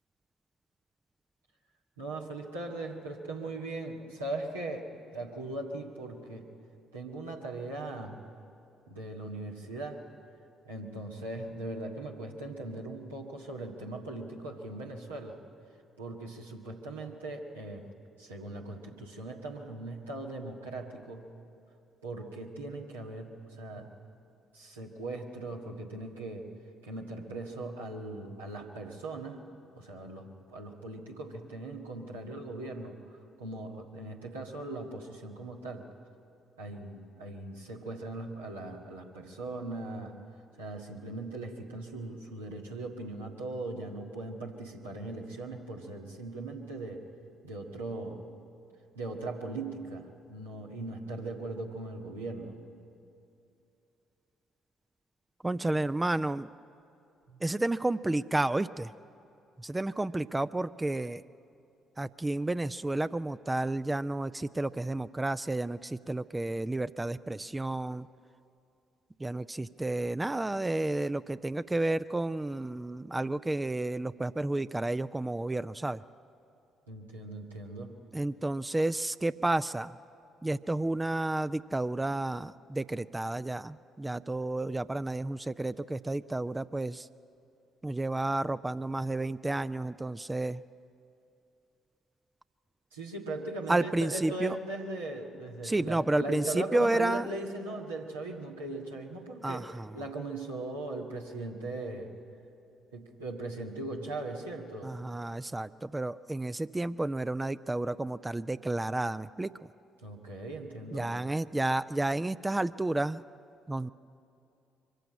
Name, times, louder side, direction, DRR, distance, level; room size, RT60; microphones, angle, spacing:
voice 1, 2.0-6.5 6.9-8.2 8.9-10.0 10.6-15.4 16.0-17.9 18.2-21.3 22.0-23.9 24.5-26.5 26.8-29.4 29.7-33.0 33.4-35.9 36.6-40.1 40.6-47.1 47.4-48.2 48.9-52.5 57.3-57.4 76.9-78.0 92.9-102.1 102.9-105.0 110.0-111.1, right 2 dB, 85° right, -2 dB, 1.6 m, -39 dB
voice 2, 55.4-56.5 57.4-58.9 59.6-61.2 62.0-68.1 69.2-76.0 78.1-79.9 80.4-87.1 87.8-90.6 93.7-94.6 95.6-97.3 99.4-99.9 104.8-109.5 110.9-113.2 113.7-113.9, right 2 dB, 15° right, 13 dB, 0.4 m, -31 dB
23.5 x 15.5 x 9.7 m, 2.7 s
figure-of-eight pair, 45°, 0 cm